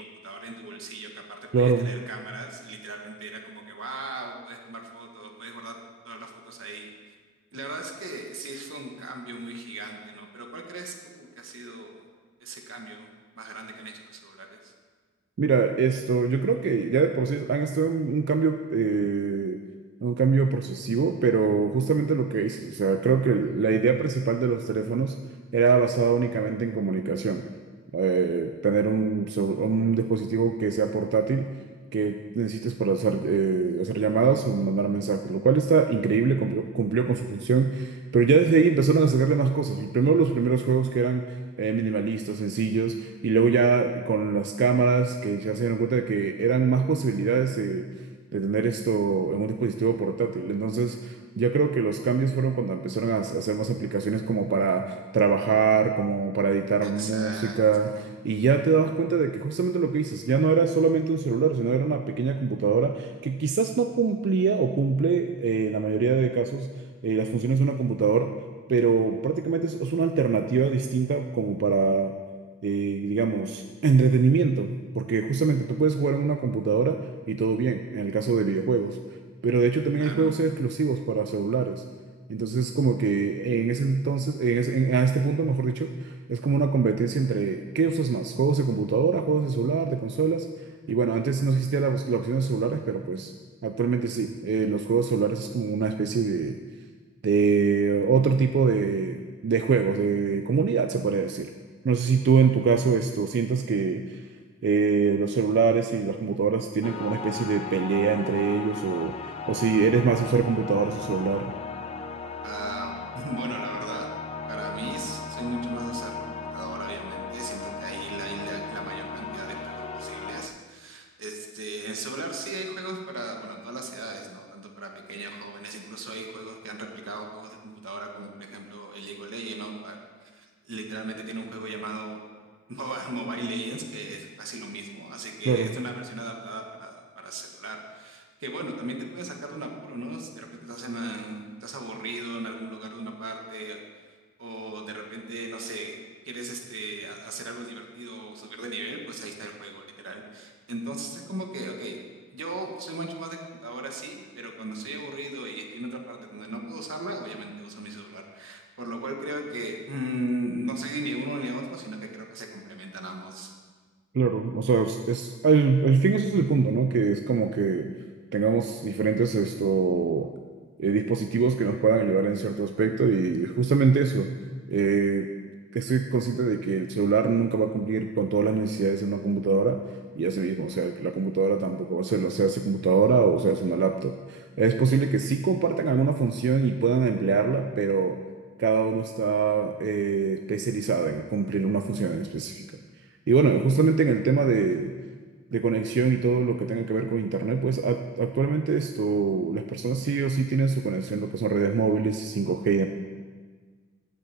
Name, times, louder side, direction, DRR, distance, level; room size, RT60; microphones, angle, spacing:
voice 1, 0.0-5.8 6.0-6.9 7.5-12.0 12.4-13.1 13.4-14.7 56.8-58.0 80.0-80.4 112.4-114.1 114.5-116.1 116.5-132.2 132.7-143.8 144.4-146.0 146.2-152.0 152.3-163.5, right 2 dB, 90° right, 3 dB, 1.2 m, -37 dB
voice 2, 1.5-1.9 15.4-19.6 20.0-25.2 25.5-27.4 27.9-31.5 31.9-47.8 48.3-57.9 58.2-66.7 67.0-68.3 68.7-72.1 72.6-77.0 77.3-79.0 79.4-81.8 82.3-90.5 90.9-93.3 93.6-96.6 97.2-101.5 101.8-104.2 104.6-109.1 109.5-111.5 135.5-135.7 164.1-167.9 168.3-170.3 170.8-174.3 174.7-175.3 175.7-179.8 180.2-188.2 188.6-192.6 193.3-194.9 195.5-202.9, right 5 dB, 60° right, 7 dB, 0.4 m, -24 dB
sound 1, 106.8-120.5, left 4 dB, 30° left, 0.4 m, -36 dB
15.0 x 6.7 x 3.4 m, 1.5 s
head